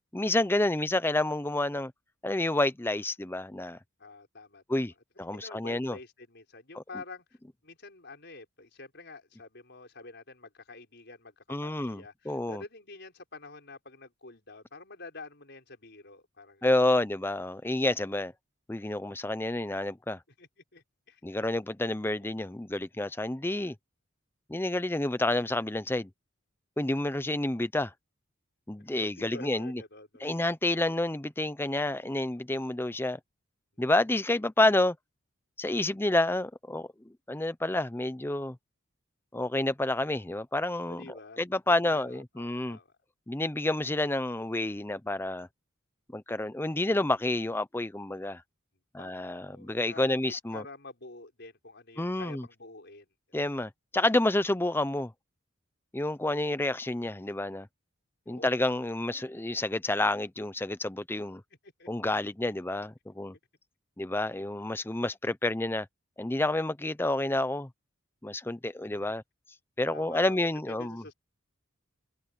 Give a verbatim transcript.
Minsan gano'n, eh, minsan kailangan mong gumawa ng alam mo yung white lies, 'di ba, na, Ah, tama, "Uy, tama. At least nakamusta ka ni kino-white ano?" lies din minsan, yung O parang minsan ano, eh, pa siyempre nga sabi mo sabi natin magkakaibigan, Mm, magkakapamilya. oo. Dadating din 'yan sa panahon na 'pag nag-cool down parang madadaan mo na 'yan sa biro, parang Ay, gano'n. oo, 'di ba, oh. Eh, yan sabi mo, "Uy, kinukumusta ka ni ano, hinahanap ka. Hindi ka raw nagpunta ng birthday niya, hmm, galit nga sa'kin." "Hindi, hindi na galit, nagpunta ka naman sa kabilang side." "Uy, hindi mo raw siya inimbita." "Hindi, galit nga, eh, hindi." Gano'n, "Eh, 'no? inaantay lang no'n, imbitahin ka niya, iniimbitahan mo daw siya." 'Di ba, at least kahit papaano sa isip nila, o ano na pala, medyo okey na pala kami, 'di ba? Oh, Parang 'di ba? kahit papaano, Tama, mm, tama. binibigyan mo sila ng way na para magkaroon o hindi na lumaki yung apoy kumbaga. Ah, Oo, kumbaga ikaw tsaka na at least mismo para mabuo din kung ano yung kaya hmm, pang buuin, 'di ba? tema. Tsaka dun masusubukan mo yung kung ano yung reaksyon niya, 'di ba, na yung Oo. talagang mas yung sagad sa langit, yung sagad sa buto yung kung galit niya, 'di ba? Yung kung 'di ba, yung mas mas prepare niya na, "Hindi na kami magkita, okey na ako." Mas konti, oh, 'di ba? Pero kung Tama, alam mo tama. yun, Kasi kasi um sa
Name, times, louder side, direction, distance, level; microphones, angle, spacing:
voice 1, 0.1-1.9 2.2-3.8 4.7-4.9 5.2-6.0 6.8-6.9 11.5-12.6 16.6-18.3 18.7-20.2 21.2-23.7 24.5-26.1 26.8-27.9 28.7-29.8 30.2-33.2 33.8-35.0 35.6-36.9 37.3-38.6 39.3-41.1 41.4-42.8 43.3-45.5 46.1-48.4 48.9-50.6 52.0-52.4 53.3-55.1 55.9-57.7 58.3-61.4 61.9-63.3 64.0-65.9 66.2-67.7 68.2-69.2 69.8-71.0, left 1 dB, 10° left, 0.6 m, -29 dB
voice 2, 4.0-4.8 5.2-16.7 20.4-21.4 22.2-22.3 28.9-30.3 33.7-33.8 40.9-41.4 41.7-42.9 49.0-53.1 58.3-58.7 61.6-61.9 62.1-62.3 68.9-69.0 69.9-71.1, left 3 dB, 55° left, 5.9 m, -48 dB
head